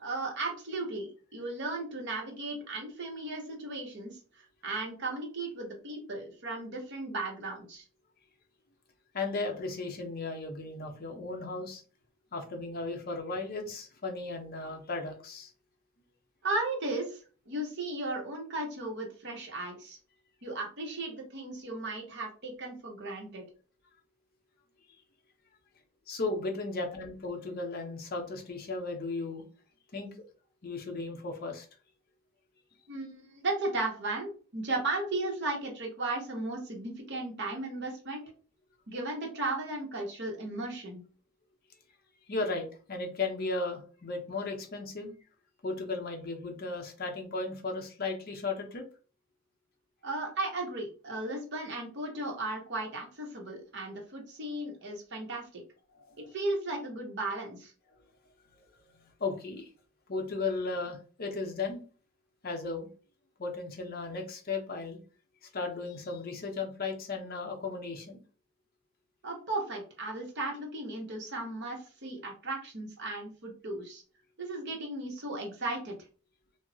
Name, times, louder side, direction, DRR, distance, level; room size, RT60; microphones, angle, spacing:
voice 1, 0.0-7.8 16.4-20.0 20.4-23.4 32.9-38.2 38.9-41.0 50.0-55.6 56.2-57.7 69.2-74.0 74.4-75.9, right 2 dB, 55° right, 0 dB, 0.9 m, -36 dB
voice 2, 9.1-11.8 12.3-15.5 26.1-29.4 29.9-30.1 30.6-31.7 42.3-45.1 45.6-48.8 56.0-56.2 58.9-59.7 60.1-61.8 62.4-62.9 63.4-65.0 65.5-68.2, left 3 dB, 45° left, 3 dB, 0.6 m, -35 dB
2.3 x 2.0 x 3.7 m, 0.39 s
head